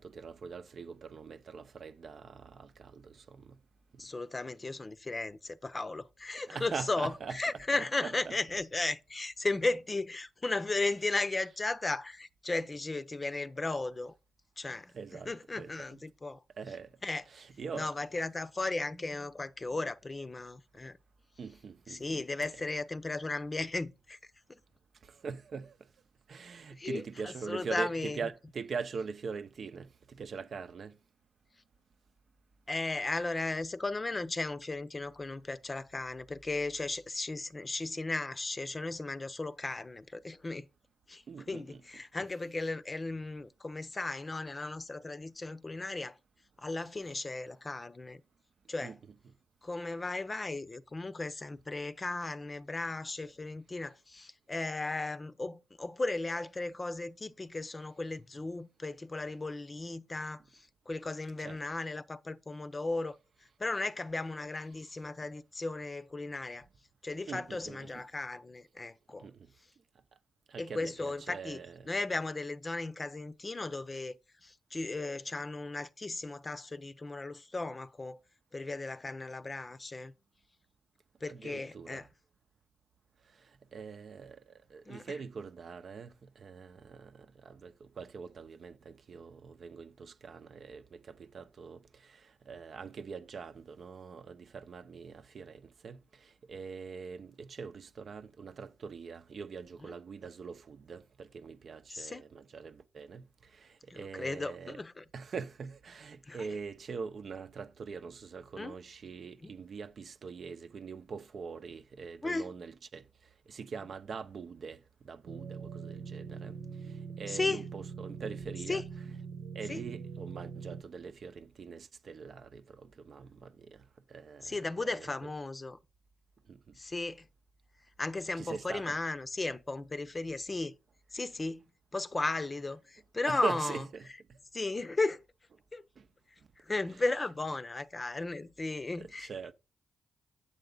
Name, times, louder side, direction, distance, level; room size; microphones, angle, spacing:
voice 1, 0.0-3.6 6.5-7.4 7.7-8.3 14.9-16.0 16.6-16.9 17.3-17.9 21.4-22.5 25.0-25.8 26.3-31.0 41.3-41.8 48.8-49.1 61.4-61.6 64.8-64.9 67.3-68.1 69.2-69.5 70.5-71.9 81.3-82.0 83.4-104.8 105.1-113.0 113.5-116.6 116.9-118.9 119.5-125.1 126.5-126.8 128.4-128.9 133.3-134.1 136.0-136.1 136.9-137.0 139.0-139.5, right 5 dB, 60° right, 0.7 m, -43 dB
voice 2, 4.0-14.1 14.6-14.9 15.3-16.4 17.0-17.2 17.7-21.0 21.9-24.2 26.8-27.0 27.5-28.2 32.7-40.7 41.1-46.2 46.6-48.2 48.7-48.9 49.6-63.2 63.6-66.7 67.0-69.3 70.6-71.6 71.9-74.2 74.4-78.2 78.5-80.1 81.2-82.0 84.9-85.0 101.9-102.2 103.9-105.0 106.2-106.4 108.6-108.7 109.4-109.5 112.2-112.5 117.3-117.6 118.7-118.8 119.7-119.8 124.4-125.8 126.8-127.3 128.0-130.7 131.1-131.6 131.9-133.8 134.5-135.2 135.7-135.8 136.6-139.3, left 2 dB, 30° left, 0.6 m, -35 dB
sound 1, 115.3-120.8, right 6 dB, 90° right, 1.2 m, -43 dB
8.0 x 6.8 x 3.8 m
cardioid pair, 60°, 0 cm